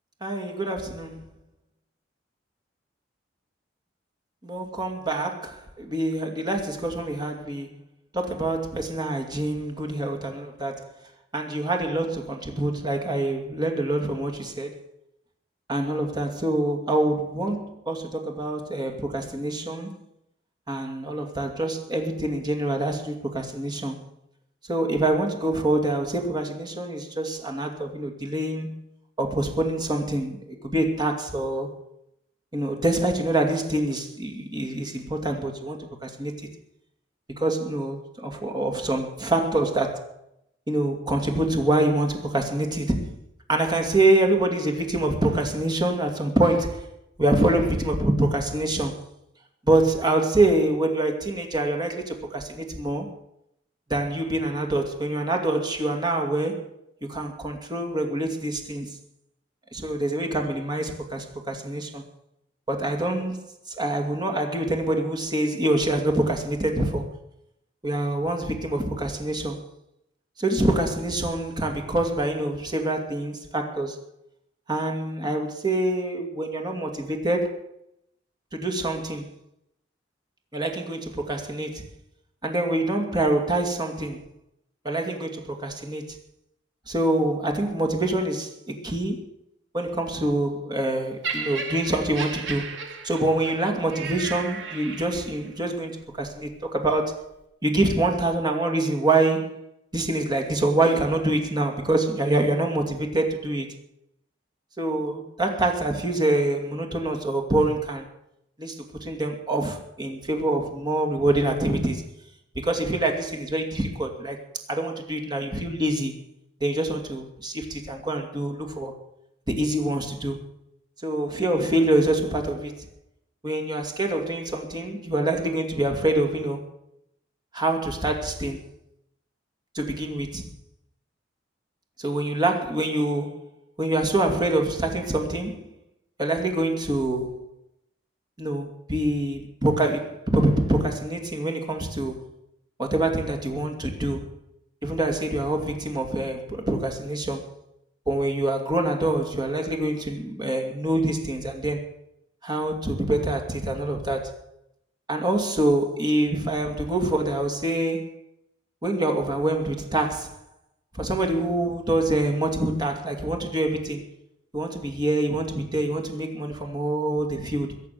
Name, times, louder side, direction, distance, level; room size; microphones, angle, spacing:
voice 1, 0.2-1.2 4.4-7.7 8.1-10.9 11.3-14.8 15.7-20.0 20.7-24.0 24.7-28.8 29.2-31.7 32.5-36.5 37.4-40.1 40.7-43.2 43.5-46.9 47.2-49.0 49.6-53.1 53.9-56.7 57.0-58.9 59.7-62.0 62.7-67.1 67.8-69.6 70.4-74.0 74.7-77.7 78.5-79.3 80.5-81.8 82.4-84.2 84.8-86.2 86.9-89.3 89.7-92.7 93.0-97.3 97.6-99.7 99.9-103.7 104.8-108.1 108.6-112.0 112.5-114.4 114.7-116.2 116.6-118.9 119.5-120.4 121.0-122.9 123.4-126.6 127.5-128.6 129.7-130.5 132.0-133.4 133.8-135.7 136.2-137.5 138.4-142.3 142.8-144.3 144.8-147.5 148.1-151.8 152.4-154.3 155.1-158.2 158.8-160.4 161.0-164.0 164.5-167.7, right 1 dB, 25° right, 2.6 m, -25 dB
Laughter, 91.2-95.5 96.3-96.5, right 4 dB, 70° right, 2.6 m, -35 dB
23.0 x 8.2 x 7.0 m
head